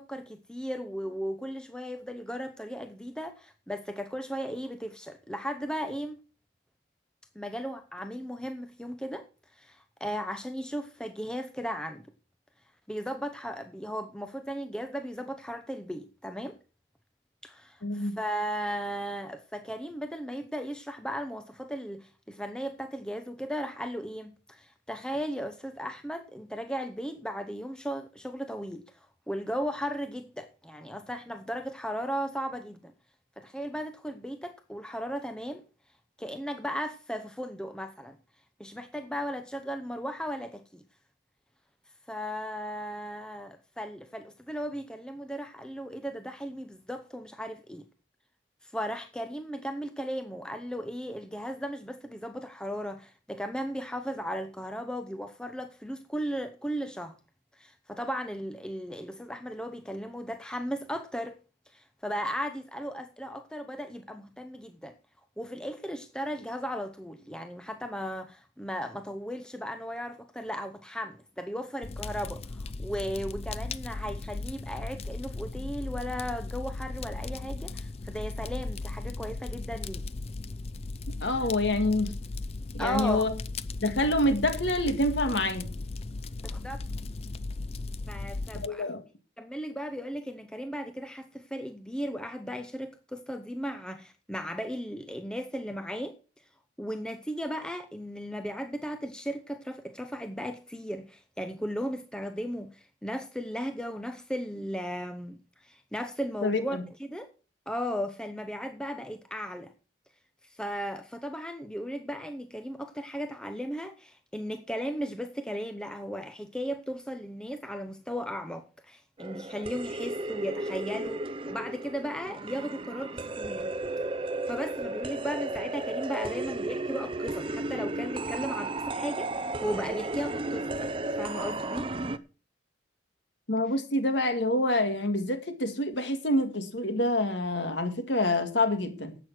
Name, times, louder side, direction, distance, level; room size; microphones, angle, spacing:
voice 1, 0.0-6.2 7.3-9.3 9.5-12.0 12.9-16.6 17.4-32.9 33.4-35.6 36.2-38.2 38.6-40.8 42.1-47.8 48.6-57.1 57.5-61.4 61.7-64.9 65.4-80.0 82.8-83.2 86.4-86.8 88.1-88.9 89.4-96.1 96.8-107.3 107.7-109.7 110.4-123.7 124.5-131.9, equal, 5° left, 0.8 m, -36 dB
voice 2, 17.8-18.2 81.2-82.2 82.7-83.3 83.8-85.7 88.5-89.0 106.4-106.8 133.5-139.2, left 1 dB, 80° left, 1.9 m, -27 dB
Fire, 71.8-88.7, left 3 dB, 35° left, 0.5 m, -37 dB
sound 1, 119.2-132.2, right 2 dB, 30° right, 0.6 m, -34 dB
11.5 x 8.2 x 6.0 m
head